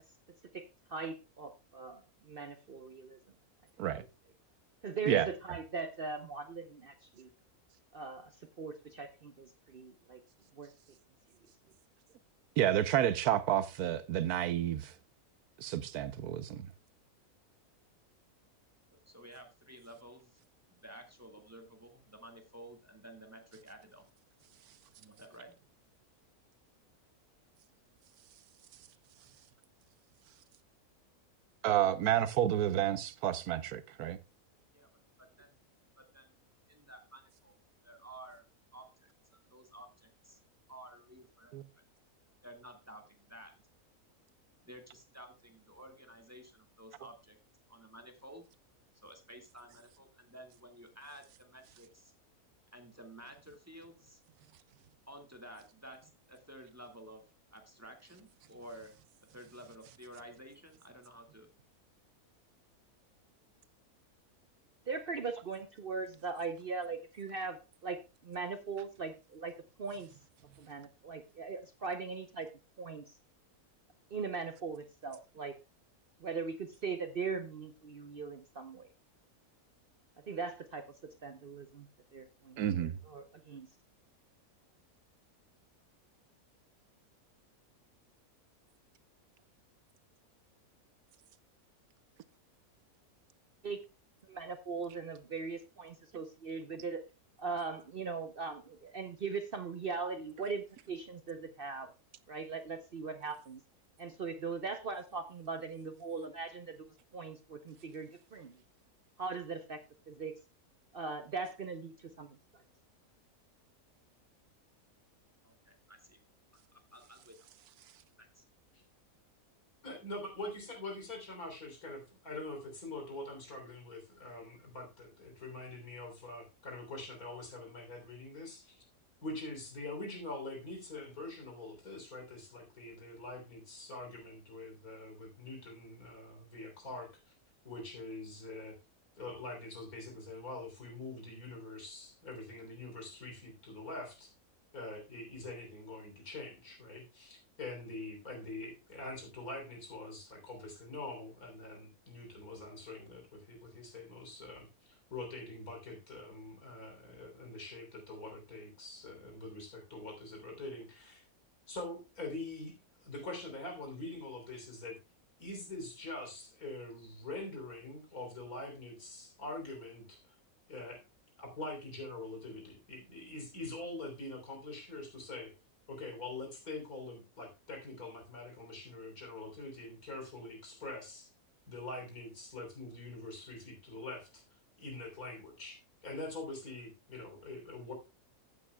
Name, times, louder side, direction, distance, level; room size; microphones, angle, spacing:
voice 1, 0.9-3.2 4.8-7.3 7.9-8.3 8.6-10.2 10.6-10.7 64.9-69.5 69.8-70.1 70.6-72.5 72.8-73.2 74.1-75.5 76.2-78.9 80.3-80.8 81.2-81.9 82.1-83.7 93.6-93.8 94.3-97.0 97.4-101.9 102.3-103.6 104.0-108.6 109.2-109.8 110.1-110.3 110.9-112.3, right 4 dB, 50° right, 0.8 m, -40 dB
voice 2, 12.6-14.9 15.6-16.7 31.6-34.2 41.5-41.6 82.6-83.0, right 11 dB, 90° right, 1.3 m, -30 dB
voice 3, 19.1-20.4 20.7-24.1 25.0-25.5 34.7-34.9 35.4-35.5 36.0-36.3 36.7-38.4 38.7-40.4 40.7-41.5 42.4-43.5 44.6-47.4 47.7-48.5 49.0-52.1 52.7-54.2 55.1-56.0 56.3-57.2 57.5-58.9 59.3-61.5 115.4-116.2 116.7-117.4 118.2-118.4, right 1 dB, 10° right, 1.7 m, -53 dB
voice 4, 119.8-128.8 129.2-137.3 137.6-138.8 139.2-144.3 144.7-161.3 161.7-162.7 163.0-165.0 165.4-170.3 170.7-171.0 171.4-175.5 175.9-181.3 181.7-187.9, left 2 dB, 75° left, 3.8 m, -44 dB
15.0 x 8.5 x 2.2 m
omnidirectional pair, 1.6 m